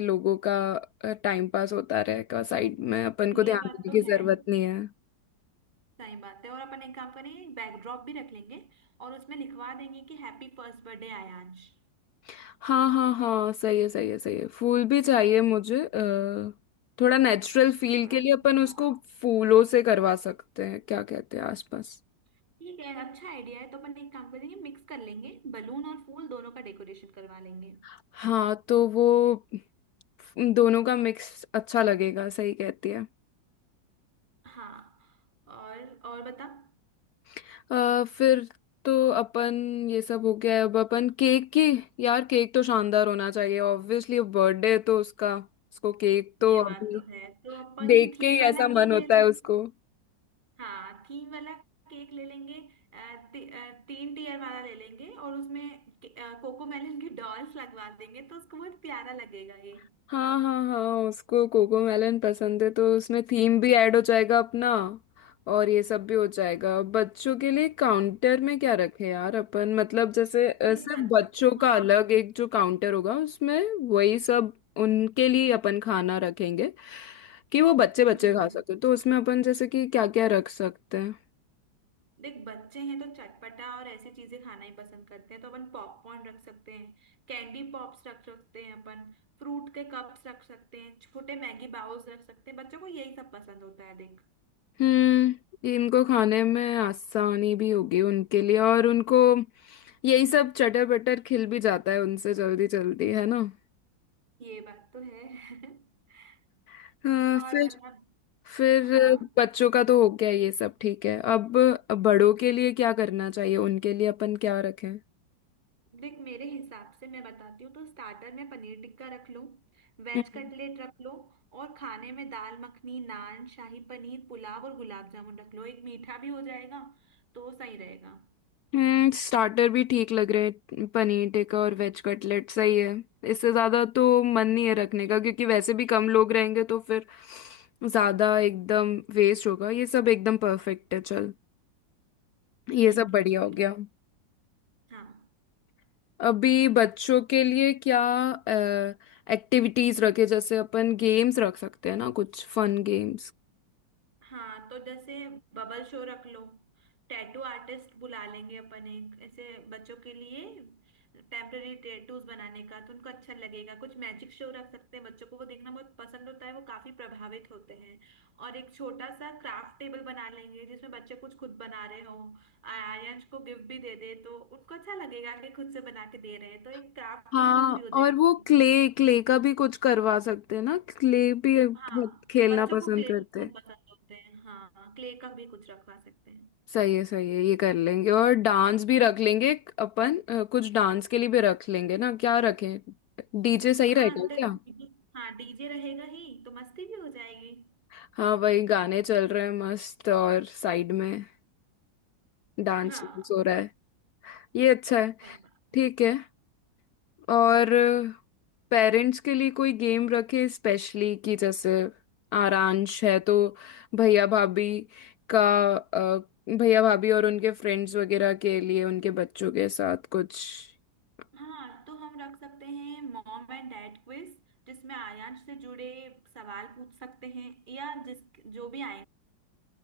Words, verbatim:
लोगों का अ, time pass होता रहेगा साइड में, अपन को ये ध्यान बात देने तो की है। जरूरत नहीं है। सही बात है। और अपन एक काम करेंगे, बैकड्रॉप भी रख लेंगे और उसमें लिखवा देंगे कि हैप्पी फर्स्ट बर्थडे आयांश। हाँ हाँ हाँ, सही है सही है सही है, फूल भी चाहिए मुझे। अ, थोड़ा नेचुरल फील के लिए अपन उसको फूलों से करवा सकते हैं, क्या कहते हैं आसपास। ठीक है, अच्छा आइडिया है। तो अपन एक काम करेंगे, मिक्स कर लेंगे, बलून और फूल दोनों का डेकोरेशन करवा लेंगे। हाँ तो वो दोनों का मिक्स अच्छा लगेगा, सही कहती है। हाँ। और और बता। अ, फिर तो अपन, ये सब हो गया है, अब अपन केक की। यार केक तो शानदार होना चाहिए, ऑब्वियसली बर्थडे तो उसका, उसको केक तो ये बात तो अभी है, तो अपन देख के ही थीम वाला ऐसा मन केक ले होता है लेंगे। उसको। हाँ, थीम वाला केक ले लेंगे। अ, ती, अ, तीन टीयर वाला ले लेंगे और उसमें कोको मेलन की डॉल्स लगवा देंगे, तो उसको बहुत प्यारा लगेगा ये। हाँ हाँ हाँ, उसको कोको मेलन पसंद है तो उसमें थीम भी ऐड हो जाएगा अपना, और ये सब भी हो जाएगा। बच्चों के लिए काउंटर में क्या रखे यार अपन, मतलब जैसे अ, देख सिर्फ बच्चों बच्चों का अलग एक जो काउंटर होगा उसमें वही सब उनके लिए अपन खाना रखेंगे, कि वो बच्चे बच्चे खा सके, तो उसमें अपन जैसे कि क्या क्या रख सकते हैं। देख बच्चे हैं तो चटपटा और ऐसी चीजें खाना ही पसंद करते हैं, तो अपन पॉपकॉर्न रख सकते हैं, कैंडी पॉप्स रख सकते हैं अपन, फ्रूट के कप्स रख सकते हैं, छोटे मैगी बाउल्स रख सकते हैं। बच्चों को यही सब पसंद होता है देख। हम्म, इनको खाने में आसानी भी होगी उनके लिए, और उनको यही सब चटर बटर खिल भी जाता है उनसे जल्दी जल्दी, है ना। ये बात तो है। हाँ, और फिर बता। फिर हाँ। बच्चों का तो हो गया ये सब, ठीक है। अब अब बड़ों के लिए क्या करना चाहिए, उनके लिए अपन क्या रखें। देख मेरे हिसाब से मैं बताती हूँ, तो स्टार्टर में पनीर टिक्का रख लो, वेज हम्म। कटलेट रख लो, और खाने में दाल मखनी, नान, शाही पनीर, पुलाव और गुलाब जामुन रख लो। एक मीठा भी हो जाएगा तो सही रहेगा। हम्म, स्टार्टर भी ठीक लग रहे हैं, पनीर टिक्का और वेज कटलेट सही है। इससे ज्यादा तो मन नहीं है रखने का, क्योंकि वैसे भी कम लोग रहेंगे तो फिर ज्यादा एकदम वेस्ट होगा। ये सब एकदम परफेक्ट है, चल ये सब बढ़िया हो गया। हाँ। अभी बच्चों के लिए क्या एक्टिविटीज रखे, जैसे अपन गेम्स रख सकते हैं ना, कुछ फन गेम्स। हाँ, तो जैसे बबल शो रख लो, टैटू आर्टिस्ट बुला लेंगे अपन एक ऐसे बच्चों के लिए, टेम्पररी टैटूज बनाने का, तो उनको अच्छा लगेगा। कुछ मैजिक शो रख सकते हैं, बच्चों को वो देखना बहुत पसंद होता है, वो काफी प्रभावित होते हैं। और एक छोटा सा क्राफ्ट टेबल बना लेंगे जिसमें बच्चे कुछ खुद बना रहे हो, आर्यंश को गिफ्ट भी दे दे तो उनको अच्छा लगेगा कि खुद से बना के दे रहे हैं, तो एक क्राफ्ट की लुक भी हाँ, हो और जाएगी। वो क्ले क्ले का भी कुछ करवा सकते हैं ना, क्ले भी बहुत हाँ, खेलना बच्चों को पसंद क्ले करते हैं। बहुत पसंद होते हैं। हाँ, क्ले का भी कुछ रखवा सकते हैं। सही है सही है, ये कर लेंगे। और डांस भी रख लेंगे अपन, अ, कुछ डांस के लिए भी रख लेंगे ना, क्या रखें। डीजे सही हाँ रहेगा क्या। तो हाँ, डीजे रहेगा ही तो मस्ती भी हो जाएगी। हाँ वही, गाने चल रहे हैं मस्त और साइड में डांस हाँ। हो रहा है, ये अच्छा है। सही बात। ठीक है। और पेरेंट्स के लिए कोई गेम रखे स्पेशली, कि जैसे आरांश है तो भैया भाभी का, अ, भैया भाभी और उनके फ्रेंड्स वगैरह के लिए उनके बच्चों के साथ कुछ। हाँ, तो हम रख सकते हैं मॉम एंड डैड क्विज, जिसमें आयांश से जुड़े सवाल पूछ सकते हैं, या जिस जो भी आएंगे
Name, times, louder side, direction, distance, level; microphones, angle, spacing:
voice 1, 0.0-4.9 12.3-16.5 17.0-22.0 27.8-29.4 30.4-33.1 37.3-38.5 38.8-45.5 45.8-47.0 47.8-49.7 60.1-81.2 94.8-95.4 95.6-103.5 106.7-107.7 108.5-115.0 128.7-141.3 142.7-143.9 146.2-148.9 149.3-153.3 177.3-182.1 182.3-183.5 186.7-192.8 193.3-194.6 197.9-201.3 202.6-202.9 203.3-203.7 204.2-205.4 205.7-206.3 207.3-208.2 208.7-211.9 212.3-220.7, left 12 dB, 75° left, 0.9 m, -24 dB
voice 2, 3.3-4.5 6.0-11.8 18.0-18.3 18.6-18.8 22.6-27.9 34.4-35.2 35.5-36.7 46.4-49.3 50.6-59.9 70.6-71.1 71.4-72.0 78.1-78.6 82.2-94.2 104.4-106.4 107.3-108.0 108.8-109.3 115.9-128.3 142.9-143.5 144.9-145.3 154.2-178.5 181.7-186.5 193.9-197.7 202.8-203.4 205.2-205.4 221.3-229.1, right 5 dB, 30° right, 1.5 m, -42 dB
omnidirectional pair, 2.1 m